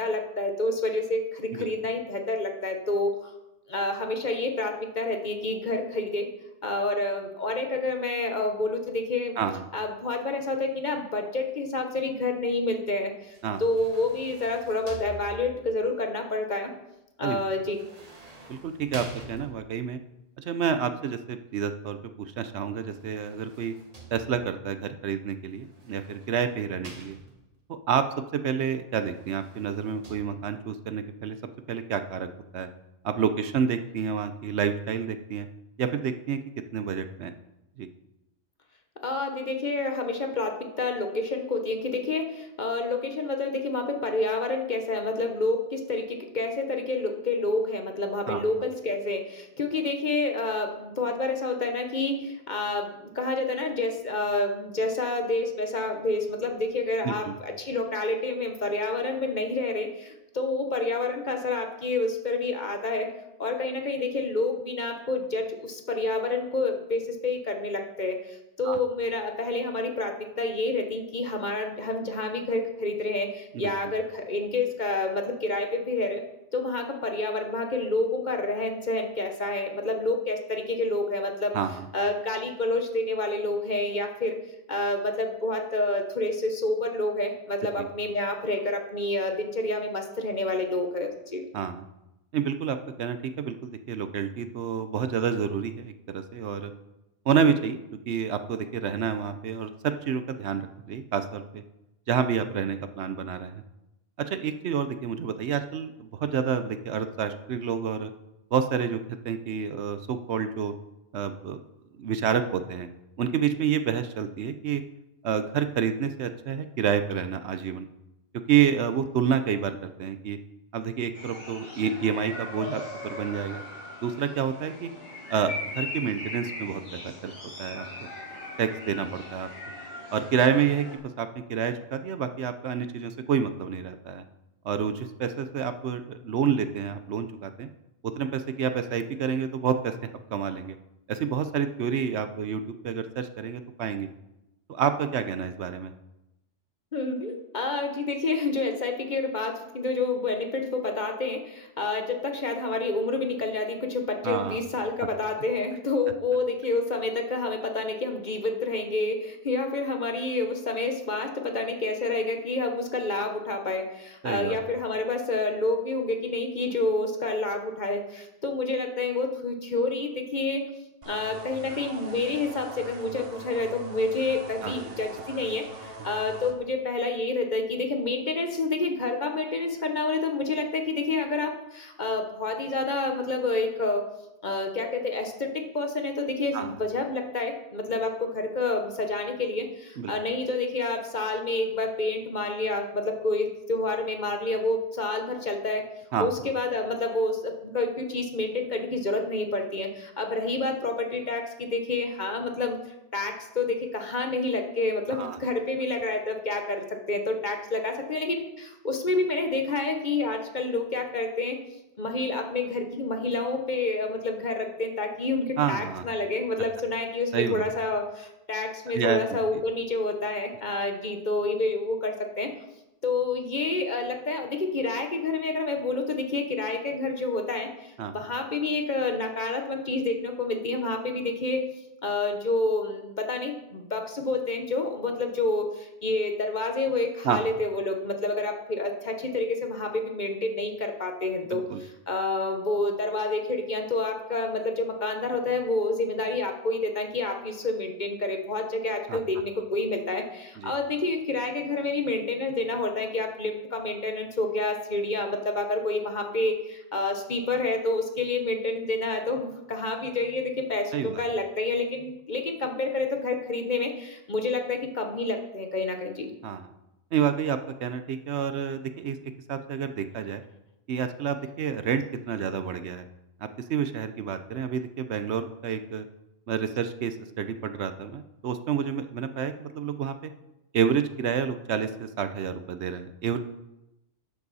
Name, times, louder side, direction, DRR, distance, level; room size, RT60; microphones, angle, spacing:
voice 1, 0.0-3.3 3.7-6.3 6.6-9.4 9.7-16.7 17.2-17.8 39.0-63.1 63.4-76.2 76.5-81.6 81.9-84.4 84.7-91.5 146.9-170.6 171.0-184.1 184.4-195.8 196.2-202.8 203.1-211.6 212.0-222.5 223.0-231.6 232.0-266.3, left 2 dB, 45° left, 4 dB, 1.2 m, -28 dB
sound 1, 13.3-15.8 17.6-19.9 22.8-24.6 25.6-27.6 29.0-30.2, right 2 dB, 35° right, 1.3 m, -46 dB
voice 2, 18.5-20.0 20.4-23.7 24.1-27.2 27.7-28.0 28.3-31.4 31.7-32.3 32.5-32.7 33.0-35.5 35.8-36.4 36.7-37.3 37.8-37.9 48.3-48.4 57.0-57.3 68.6-68.8 73.5-73.7 81.5-81.9 87.8-87.9 91.5-91.8 92.3-96.7 97.3-97.8 98.1-101.6 102.1-103.6 104.2-108.1 108.5-110.7 111.1-111.6 112.0-112.9 113.2-114.8 115.2-117.9 118.5-120.4 120.7-123.6 124.0-124.9 125.3-127.3 127.6-128.1 128.6-129.5 130.1-130.9 131.2-134.2 134.6-137.7 138.0-139.9 140.3-140.8 141.1-144.1 144.7-145.9 154.2-154.6 164.2-164.6 174.6-174.8 186.5-186.8 190.0-190.1 196.1-196.3 205.1-205.4 215.6-216.0 217.3-217.7 218.9-219.4 228.0-228.1 237.2-237.4 241.5-241.8 249.1-249.2 250.6-250.7 260.9-261.2 266.4-266.7 267.1-269.2 269.5-270.4 270.9-273.0 273.7-276.0 276.5-280.3 280.7-283.4, right 7 dB, 75° right, 10 dB, 1.0 m, -28 dB
sound 2, 121.1-131.0, left 2 dB, 90° left, 2.5 m, -39 dB
sound 3, 171.0-176.5, right 3 dB, 60° right, 1.3 m, -42 dB
11.5 x 7.3 x 4.1 m, 0.91 s
omnidirectional pair, 1.2 m